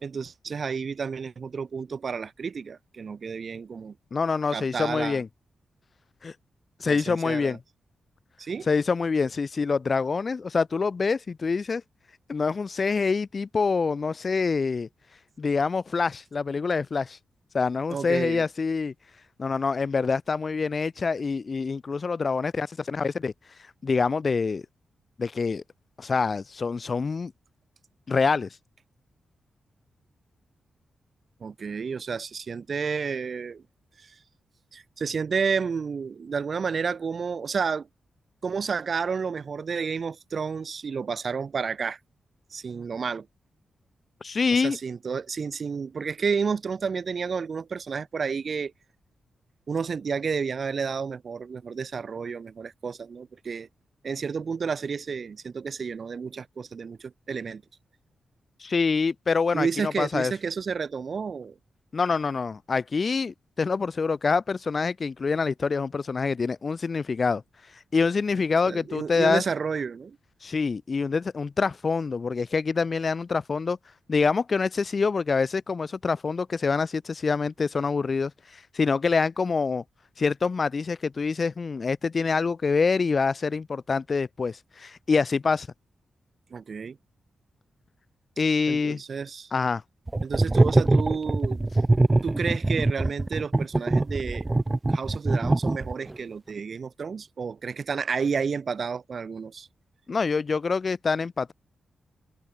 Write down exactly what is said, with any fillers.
Entonces ahí también es otro punto para las críticas, que no quede bien como... No, no, no, se hizo muy bien. Se hizo muy bien. ¿Sí? Se hizo muy bien, sí, sí, los dragones, o sea, tú los ves y tú dices, no es un C G I tipo, no sé, digamos Flash, la película de Flash. O sea, no es un okay. C G I así... No, no, no, en verdad está muy bien hecha y, y incluso los dragones te dan sensaciones a veces de, digamos, de, de que, o sea, son, son reales. Ok, o sea, se siente, se siente de alguna manera como, o sea, cómo sacaron lo mejor de Game of Thrones y lo pasaron para acá, sin lo malo. Sí. O sea, sin, todo, sin, sin, porque es que Game of Thrones también tenía con algunos personajes por ahí que uno sentía que debían haberle dado mejor, mejor desarrollo, mejores cosas, ¿no? Porque en cierto punto la serie se, siento que se llenó de muchas cosas, de muchos elementos. Sí, pero bueno, aquí no que, pasa ¿dices eso. que eso se retomó? No, no, no, no. Aquí, tenlo por seguro, cada personaje que incluyen a la historia es un personaje que tiene un significado. Y un significado o sea, que tú y, te y das... un desarrollo, ¿no? Sí, y un, un trasfondo, porque es que aquí también le dan un trasfondo, digamos que no excesivo, porque a veces como esos trasfondos que se van así excesivamente son aburridos, sino que le dan como ciertos matices que tú dices, mmm, este tiene algo que ver y va a ser importante después. Y así pasa. Ok. Y... Entonces, ajá. Entonces tú, o sea, tú, ¿tú crees que realmente los personajes de House of the Dragon son mejores que los de Game of Thrones? ¿O crees que están ahí, ahí empatados con algunos? No, yo, yo creo que están empatados.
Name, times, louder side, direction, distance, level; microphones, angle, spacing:
voice 1, 0.0-3.9 4.5-5.2 6.8-7.6 8.4-8.7 17.9-18.4 31.4-33.6 34.0-34.1 34.7-37.9 38.4-42.0 42.5-43.3 44.5-48.7 49.7-53.7 54.0-57.6 59.5-61.5 68.6-70.2 86.5-87.0 88.7-89.5 90.2-91.6 92.2-94.4 94.9-99.7, right 5 dB, 55° right, 4.9 m, -31 dB
voice 2, 4.1-5.3 6.2-6.3 6.8-7.6 8.7-11.8 12.3-14.9 15.4-17.2 17.5-18.9 19.4-23.3 23.8-24.6 25.2-25.6 26.0-27.3 28.1-28.5 44.2-44.8 58.6-60.3 61.9-67.4 67.9-69.4 70.4-73.8 74.1-79.8 80.2-85.7 88.4-89.0 89.5-89.8 100.1-101.5, left 4 dB, 45° left, 1.1 m, -26 dB
sound 1, 90.1-96.2, right 2 dB, 20° right, 0.5 m, -23 dB
cardioid pair, 90°, 0 cm